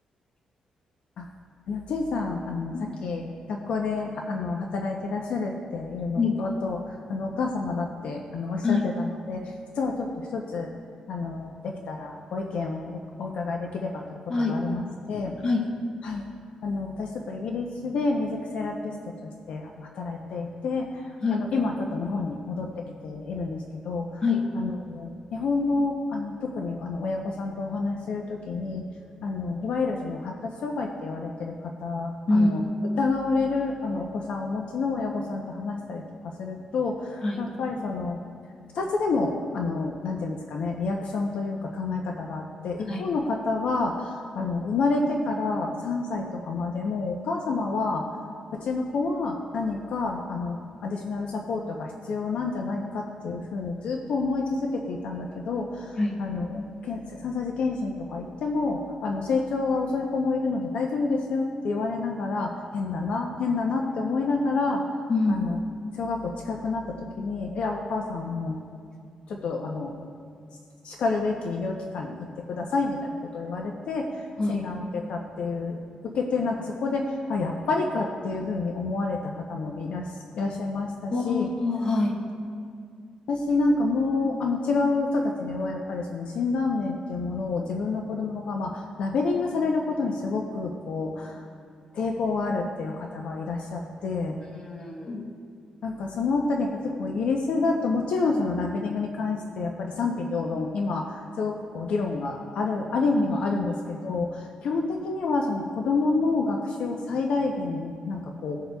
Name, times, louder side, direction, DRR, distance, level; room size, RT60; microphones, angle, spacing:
voice 1, 1.7-10.7 11.1-14.2 14.5-15.3 16.0-16.2 16.6-24.2 24.5-28.8 29.2-32.6 33.0-38.2 38.7-48.0 48.5-64.8 65.3-65.6 65.9-68.6 69.3-70.0 70.8-81.5 83.3-91.5 91.9-94.4 95.8-108.6, left 3 dB, 65° left, 1 dB, 0.7 m, -29 dB
voice 2, 32.3-32.7 37.2-37.4 42.9-43.0 56.0-56.1 65.1-65.4 74.4-74.6 81.1-82.1 94.6-95.3 103.3-103.6, left 3 dB, 35° left, 0 dB, 1.2 m, -25 dB
18.0 x 6.6 x 2.3 m, 2.2 s
wide cardioid pair, 170°, 2 cm